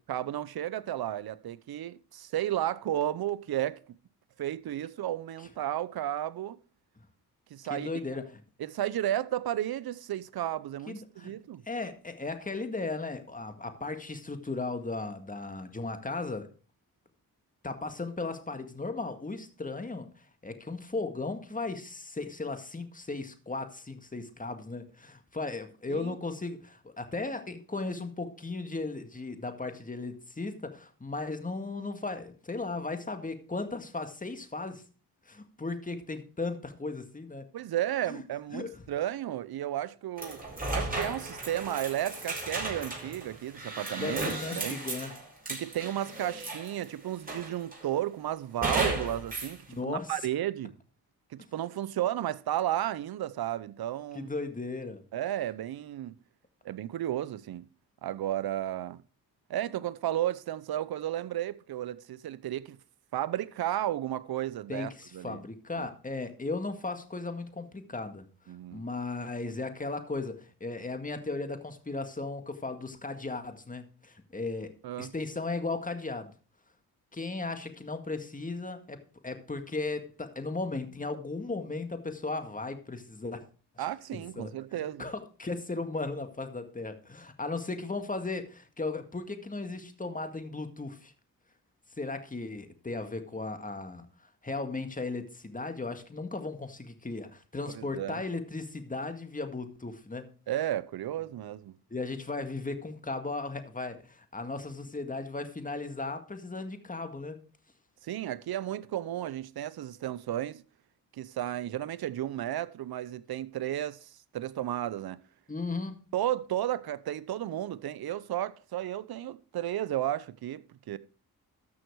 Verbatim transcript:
O cabo não chega até lá, ele ia ter que, sei lá como, que é feito isso, aumentar o cabo, que sai... Que doideira. Ele sai direto da parede, esses seis cabos, é muito que, esquisito. É, é, é aquela ideia, né? A, a parte estrutural da, da, de uma casa tá passando pelas paredes normal. O estranho é que um fogão que vai, sei, sei lá, cinco, seis, quatro, cinco, seis cabos, né? Eu não consigo... Até conheço um pouquinho de, de, da parte de eletricista, mas não, não faz... Sei lá, vai saber quantas fases, seis fases? Por que que tem tanta coisa assim, né? Pois é, é muito estranho. E eu acho que o... Acho que é um sistema elétrico, acho que é meio antigo aqui, desse apartamento. É antigo, né? Porque tem umas caixinhas, tipo uns disjuntor com umas válvulas, assim, tipo, na parede. Que, tipo, não funciona, mas tá lá ainda, sabe? Então... Que doideira. É, é bem... É bem curioso, assim. Agora... É, então, quando tu falou de extensão, coisa eu lembrei, porque o eletricista, ele teria que fabricar alguma coisa Tem que se dessas ali. fabricar? É, eu não faço coisa muito complicada, mas é aquela coisa, é, é a minha teoria da conspiração que eu falo dos cadeados, né? É, Ah, extensão é igual cadeado. Quem acha que não precisa é, é porque tá- é no momento. Em algum momento a pessoa vai precisar Ah, de sim, com extensão. certeza. Qualquer ser humano na face da Terra. A não ser que vão fazer. Que é o- por que que não existe tomada em Bluetooth? Será que tem a ver com a, a- realmente a eletricidade? Eu acho que nunca vão conseguir criar, Pois transportar é. eletricidade via Bluetooth, né? É, curioso mesmo. E a gente vai viver com cabo, a- vai, a nossa sociedade vai finalizar precisando de cabo, né? Sim, aqui é muito comum, a gente tem essas extensões que saem, geralmente é de um metro, mas e tem três, três tomadas, né? Uhum. Todo, toda, ca- tem, todo mundo tem, eu só, que- só eu tenho três, eu acho, aqui, porque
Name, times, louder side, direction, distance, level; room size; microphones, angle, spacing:
voice 1, 0.1-3.8 4.4-6.6 7.5-7.9 8.6-11.6 25.9-26.1 37.5-40.4 40.7-44.2 44.5-44.8 45.5-50.7 51.3-54.3 55.1-56.1 56.6-57.7 58.0-59.0 59.5-62.8 63.1-65.4 65.8-65.9 68.5-68.8 74.8-75.1 83.8-85.1 97.7-98.2 100.5-101.8 108.0-110.6 111.2-115.2 116.1-121.0, right 12 dB, 65° right, 0.8 m, -33 dB
voice 2, 7.7-8.4 10.9-11.3 11.7-16.5 17.6-20.1 20.4-34.8 35.3-37.5 38.1-38.2 38.5-38.8 44.0-45.1 49.7-50.3 54.1-55.0 64.7-68.3 68.7-74.7 75.0-76.3 77.1-83.4 83.8-83.9 84.1-84.5 85.0-91.1 92.0-100.3 101.9-107.4 115.5-116.1, left 3 dB, 20° left, 1.9 m, -36 dB
sound 1, 40.2-46.8 47.3-47.9 48.6-49.6, right 2 dB, 20° right, 5.2 m, -35 dB
13.5 x 6.3 x 4.7 m
cardioid pair, 75°, 40 cm